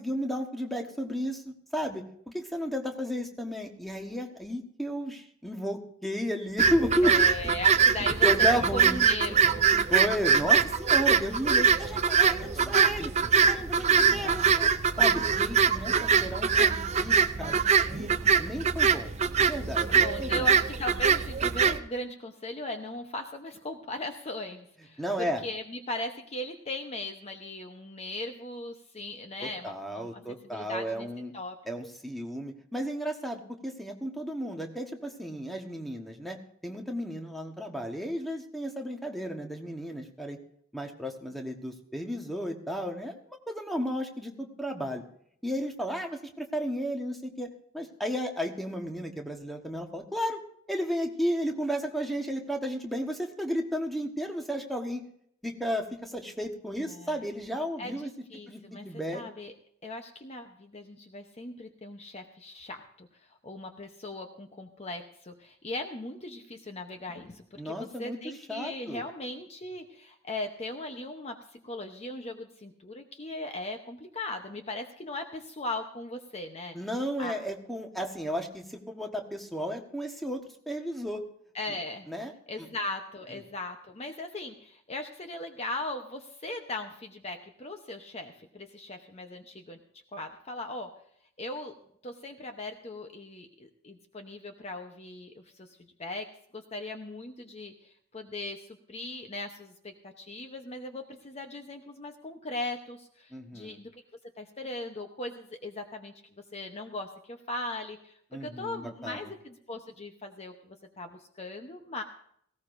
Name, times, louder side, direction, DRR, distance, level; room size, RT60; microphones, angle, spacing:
voice 1, 0.0-2.0 2.3-7.5 8.0-9.0 9.9-14.7 15.0-17.6 17.9-19.1 19.4-20.5 25.0-25.4 29.4-31.3 31.7-36.4 36.6-40.4 40.7-43.2 43.5-45.0 45.4-50.4 50.7-55.0 55.4-58.1 58.5-59.2 67.6-68.2 68.5-69.0 76.7-81.2 82.1-82.3 103.3-103.8 108.3-109.3, equal, ahead, 3 dB, 1.3 m, -33 dB
sound 1, 6.6-21.8, right 6 dB, 30° right, 0.5 m, -23 dB
voice 2, 7.0-8.3 8.7-9.7 14.1-15.0 19.9-31.1 31.3-31.6 56.8-57.2 57.8-58.9 59.1-59.5 59.8-76.8 77.2-77.3 81.5-82.1 82.5-89.8 90.1-90.9 91.4-91.7 92.0-96.3 96.5-104.0 104.4-106.1 106.5-112.0, left 2 dB, 30° left, 5 dB, 0.9 m, -38 dB
18.5 x 16.5 x 2.6 m, 0.66 s
head